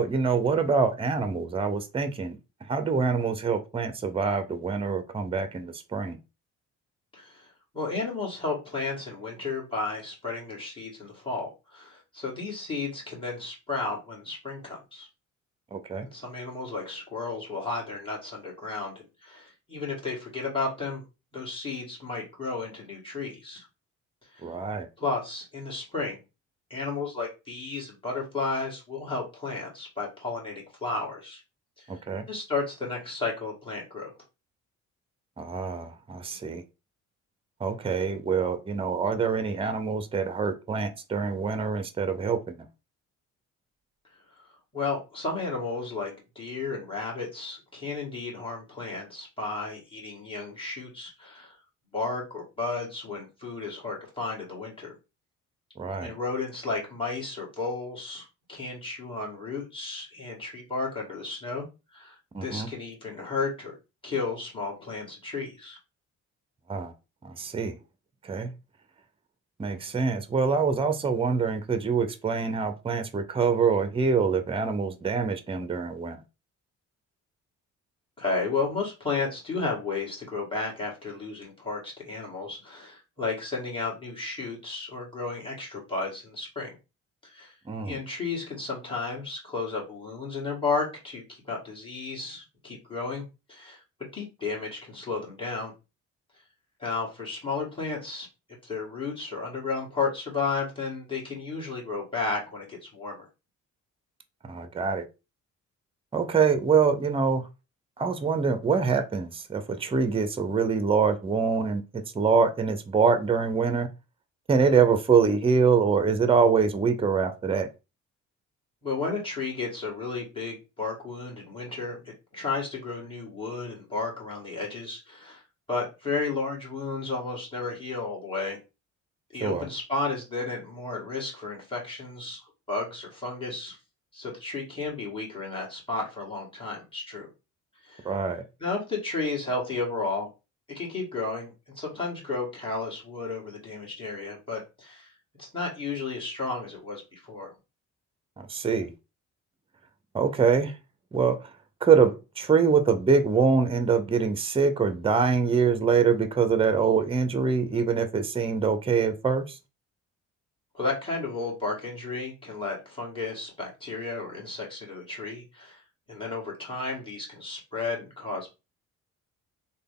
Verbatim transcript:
But you know, what about animals? I was thinking, how do animals help plants survive the winter or come back in the spring? Well, animals help plants in winter by spreading their seeds in the fall. So these seeds can then sprout when spring comes. Okay. And some animals, like squirrels, will hide their nuts underground. And even if they forget about them, those seeds might grow into new trees. Right. Plus, in the spring, animals like bees and butterflies will help plants by pollinating flowers. Okay. This starts the next cycle of plant growth. Ah, I see. Okay. Well, you know, are there any animals that hurt plants during winter instead of helping them? Well, some animals like deer and rabbits can indeed harm plants by eating young shoots, bark, or buds when food is hard to find in the winter. And Right. rodents like mice or voles can chew on roots and tree bark under the snow. This Mm-hmm. can even hurt or kill small plants and trees. Ah, I see. Okay. Makes sense. Well, I was also wondering, could you explain how plants recover or heal if animals damage them during winter? Okay, well, most plants do have ways to grow back after losing parts to animals, like sending out new shoots or growing extra buds in the spring. Mm, And trees can sometimes close up wounds in their bark to keep out disease, keep growing, but deep damage can slow them down. Now, for smaller plants, if their roots or underground parts survive, then they can usually grow back when it gets warmer. I got it. Okay, well, you know, I was wondering what happens if a tree gets a really large wound in its lar in its bark during winter? Can it ever fully heal, or is it always weaker after that? But when a tree gets a really big bark wound in winter, it tries to grow new wood and bark around the edges, but very large wounds almost never heal all the way. The open Sure. spot is then at more at risk for infections, bugs, or fungus, so the tree can be weaker in that spot for a long time. It's true. Right. Now, if the tree is healthy overall, it can keep growing and sometimes grow callous wood over the damaged area, but it's not usually as strong as it was before. I see. Okay. Well, could a tree with a big wound end up getting sick or dying years later because of that old injury, even if it seemed okay at first? Well, that kind of old bark injury can let fungus, bacteria, or insects into the tree, and then over time, these can spread and cause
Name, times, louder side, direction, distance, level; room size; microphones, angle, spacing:
voice 1, 0.0-6.2 15.7-16.1 24.4-24.9 31.9-32.2 35.4-36.6 37.6-42.7 55.8-56.1 62.3-62.7 66.7-66.9 67.2-67.8 68.2-68.5 69.6-76.2 87.7-88.0 104.5-105.1 106.1-107.4 108.0-113.9 114.5-117.7 129.4-129.7 138.0-138.4 148.4-148.9 150.1-150.8 151.1-151.5 151.8-159.6, right 5 dB, 20° right, 0.5 m, -25 dB
voice 2, 7.1-7.5 7.7-15.1 16.0-21.0 21.3-23.7 24.3-24.5 25.0-26.2 26.7-31.4 31.8-32.0 32.3-34.1 44.7-51.6 51.9-55.0 56.0-61.7 61.9-63.8 64.0-65.8 78.2-86.8 87.2-87.5 87.8-93.8 94.1-95.7 96.8-98.3 98.6-103.3 114.6-114.8 118.8-125.4 125.7-128.6 129.3-132.4 132.7-133.8 134.1-137.3 137.8-138.2 138.6-140.3 140.7-145.1 145.4-147.5 160.7-165.8 166.1-168.5, left 3 dB, 15° left, 1.9 m, -33 dB
3.3 x 2.2 x 3.6 m
cardioid pair, 90°, 30 cm